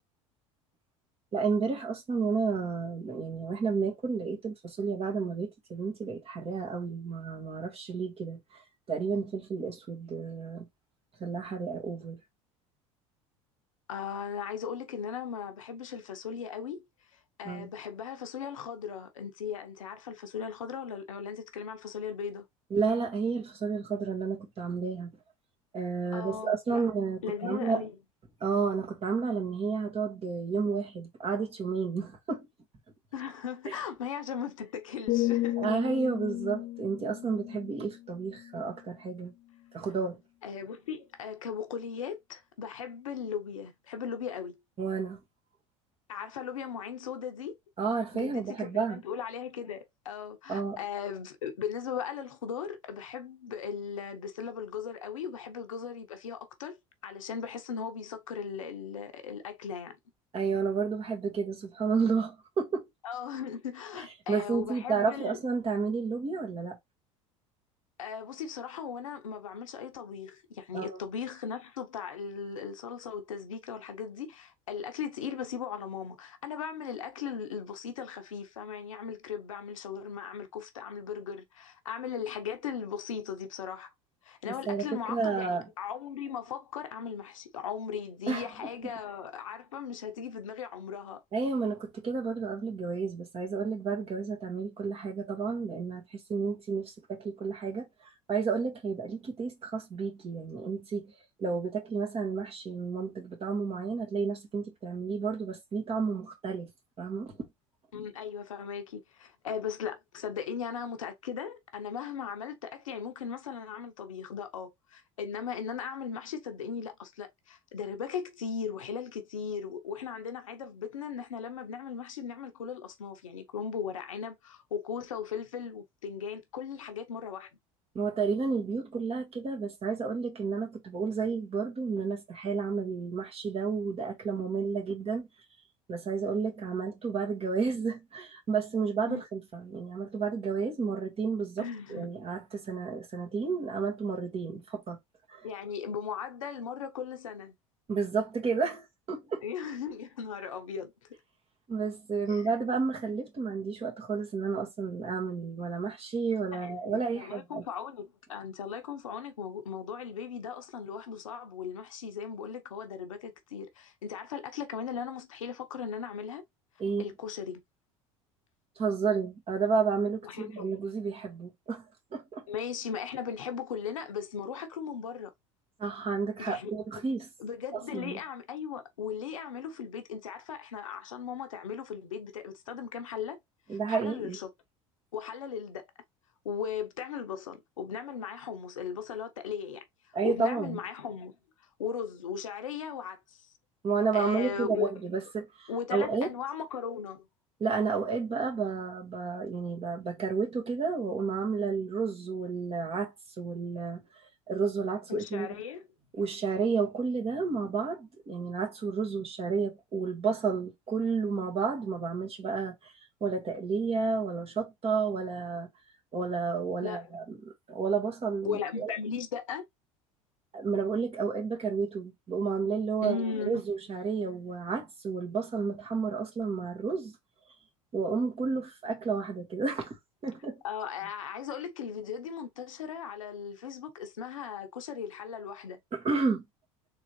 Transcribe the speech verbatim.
لا امبارح اصلا وانا يعني واحنا بناكل لقيت الفاصوليا بعد ما غليت يا بنتي بقت حراقه قوي، ما ما اعرفش ليه كده. تقريبا الفلفل الاسود آه، خلاها حراقه اوفر. آه، انا عايزه اقولك ان انا ما بحبش الفاصوليا قوي. أه مم. بحبها الفاصوليا الخضراء. انتي انتي عارفه الفاصوليا الخضراء ولا ولا انتي بتتكلمي على الفاصوليا البيضاء؟ لا لا، هي الفاصوليا الخضراء اللي انا كنت عاملاها. آه بس اه اصلا لا، آه، كنت لذيذه عامله. قوي. اه انا كنت عامله لان هي هتقعد يوم واحد، قعدت يومين. ما هي عشان ما بتتاكلش. آه ايوه بالظبط. انتي اصلا بتحبي ايه في الطبيخ اكتر حاجه كخضار؟ آه بصي، آه كبقوليات بحب اللوبيا، بحب اللوبيا قوي. وانا عارفه اللوبيا ام عين سودا دي؟ اه عارفاها جدتي كانت دايما وبحبها. تقول عليها كده. اه. اه آه، بالنسبه بقى للخضار بحب ال- البسله بالجزر قوي، وبحب الجزر يبقى فيها اكتر علشان بحس ان هو بيسكر ال ال الاكله يعني. ايوه انا برضو بحب كده سبحان الله. اه. بس آه، انتي وبحب بتعرفي ال... اصلا تعملي اللوبيا ولا لا؟ آه، بصي بصراحة هو أنا ما بعملش أي طبيخ، يعني اه الطبيخ نفسه بتاع ال- الصلصة والتسبيكة والحاجات دي. الأكل التقيل بسيبه على ماما. أنا بعمل الأكل ال- البسيط الخفيف، فاهمة؟ يعني أعمل كريب، أعمل شاورما، أعمل كفتة، أعمل برجر، أعمل الحاجات البسيطة دي بصراحة. إنما بس على الأكل فكرة. المعقد يعني عمري ما أفكر أعمل محشي، عمري دي حاجة عارفة مش هتيجي في دماغي عمرها. ايوه ما انا كنت كده برضو قبل الجواز، بس عايزه اقول لك بعد الجواز هتعملي كل حاجه طبعا، لان هتحسي ان انت نفسك تاكلي كل حاجه. وعايزه اقول لك هيبقى ليكي تيست خاص بيكي، يعني انت لو بتاكلي مثلا محشي من مامتك بطعم معين هتلاقي نفسك انت بتعمليه برضو، بس ليه طعم مختلف، فاهمه؟ أمم، ايوه فهماكي. آه بس لا صدقيني انا متاكده انا مهما عملت اكل، يعني ممكن مثلا اعمل طبيخ ده اه، انما ان انا اعمل محشي صدقيني لا. اصلا دربكه كتير وحلال كتير، و- واحنا عندنا عاده في بيتنا ان احنا لما بنعمل محشي بنعمل كل الاصناف، يعني كرنب وورق عنب وكوسه وفلفل وبتنجان، كل الحاجات مره واحده. هو تقريبا البيوت كلها كده، بس عايزه اقول لك ان انا كنت بقول زيك برضو ان انا استحاله اعمل المحشي ده، وده اكله ممله جدا. بس عايزه اقول لك عملته بعد الجواز. بس مش بعد الخلفه، يعني عملته بعد الجواز مرتين بالظبط، يعني قعدت سنه سنتين عملته مرتين فقط. يعني بمعدل مره كل سنه. بالظبط كده. يا نهار ابيض. بس من بعد بقى ما خلفت ما عنديش وقت خالص ان انا اصلا اعمل ولا محشي ولا انت ولا اي الله حاجه يكون في اصلا. عونك، انت الله يكون في عونك. مو- موضوع البيبي ده اصلا لوحده صعب، والمحشي زي ما بقولك هو دربكه كتير. انت عارفه الاكله كمان اللي انا مستحيل افكر ان انا اعملها؟ ايه؟ الكشري. تهزري؟ اه ده بقى بعمله كتير لان جوزي بيحبه. ماشي، ما احنا بنحبه كلنا، بس ما اروح اكله من بره. صح عندك حق، يعني ورخيص بجد ليه اصلا. اعمل، ايوه وليه اعمله في البيت؟ انت عارفه احنا عشان ماما تعمله في البيت بت... بتستخدم كام حله؟ ده حله حقيقي. للشطه، وحله للدقه، وبتعمل بصل، وبنعمل معاه حمص، البصل اللي هو التقليه يعني، ايوه وبنعمل طبعا. معاه حمص ورز وشعريه وعدس. وانا بعمله آه كده و... برضه بس. وثلاث اوقات. انواع مكرونه. لا انا اوقات بقى ب... ب... يعني ب... بكروته كده واقوم عامله الرز والعدس وال... الرز والعدس وايه تاني؟ والشعريه. والشعريه وكل ده مع بعض، يعني العدس والرز والشعريه والبصل كله مع بعض، ما بعملش بقى ولا تقليه ولا شطه ولا ولا ولا لا ولا بصل. ولا ما بتعمليش دقه؟ ما انا بقول لك اوقات بكروته، بقوم عاملاه اللي هو امم. رز وشعريه وعدس والبصل متحمر اصلا مع الرز، واقوم كله في اكله واحده كده. اه، عايزه اقول لك الفيديوهات دي منتشره على الفيسبوك، اسمها كشري الحله الواحده.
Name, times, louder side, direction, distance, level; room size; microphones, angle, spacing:
voice 1, 1.3-8.6 8.9-10.7 11.2-12.2 17.4-17.7 22.7-25.1 25.7-27.9 28.4-32.5 35.6-39.3 39.7-40.2 44.8-45.2 47.8-49.0 50.5-50.8 60.3-62.9 64.3-66.8 70.7-71.0 84.5-85.6 88.3-88.5 91.3-101.1 101.4-106.7 107.0-107.5 127.9-135.3 135.9-145.0 145.3-145.5 147.9-149.4 151.7-157.6 166.8-167.1 168.8-171.8 172.1-172.4 175.8-177.3 177.7-178.2 183.7-184.4 190.1-190.8 193.8-196.3 197.6-204.0 204.5-205.5 206.2-212.9 213.2-215.7 216.1-217.4 217.7-218.9 220.5-227.1 227.9-230.6 235.9-236.4, right 5 dB, 35° right, 1.8 m, -31 dB
voice 2, 13.9-16.8 17.1-22.5 26.1-26.8 27.2-27.9 33.1-35.7 40.4-44.6 46.1-47.5 48.1-56.8 57.0-60.0 63.0-65.4 68.0-83.9 84.2-91.2 107.9-127.5 139.1-139.2 141.6-142.1 145.4-147.5 149.4-150.9 152.3-152.5 156.5-166.4 167.0-167.6 170.2-170.8 172.5-175.3 176.4-176.7 177.4-183.4 183.7-184.5 185.1-185.8 186.4-189.8 190.2-191.4 191.8-193.5 194.1-194.9 195.7-197.3 205.1-205.8 216.8-217.1 218.4-219.6 223.0-223.6 230.6-235.8, left 7 dB, 85° left, 0.8 m, -37 dB
sound 1, 35.1-39.1 39.4-39.7, left 16 dB, 55° left, 0.5 m, -34 dB
3.8 x 3.3 x 3.0 m
hypercardioid pair, 75°, 17 cm